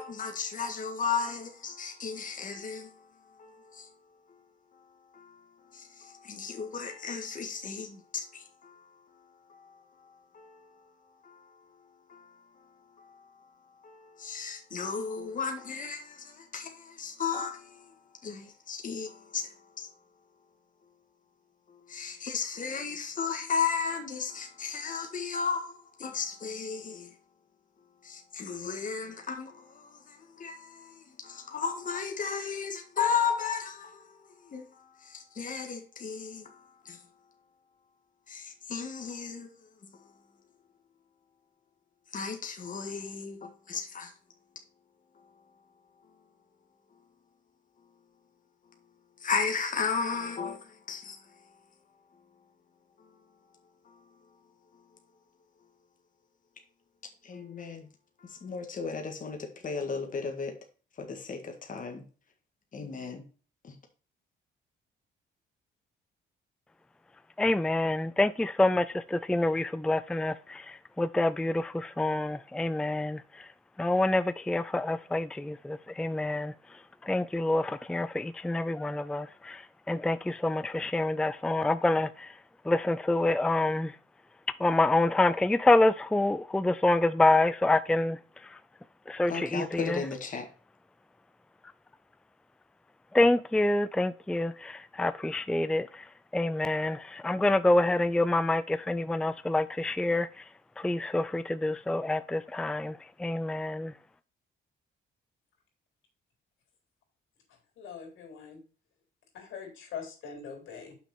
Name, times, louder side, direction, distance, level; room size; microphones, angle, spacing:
voice 1, 0.0-4.0 4.3-4.4 4.7-20.0 21.7-27.2 28.0-37.1 38.3-40.1 42.1-44.1 45.1-45.4 46.0-46.1 49.2-51.6 52.1-52.2 53.0-53.2 53.8-54.1 54.7-54.8 57.2-57.9 58.2-60.6 61.0-62.0 62.7-63.2 63.6-63.8 89.3-90.5, left 5 dB, 40° left, 1.7 m, -36 dB
voice 2, 67.4-73.5 73.8-82.4 82.6-84.0 84.6-88.6 89.1-90.0 93.1-100.5 100.8-103.9, left 2 dB, 5° left, 0.4 m, -27 dB
voice 3, 107.5-108.6 109.3-110.9, left 6 dB, 80° left, 3.7 m, -43 dB
6.9 x 6.1 x 4.3 m
cardioid pair, 90°, 20 cm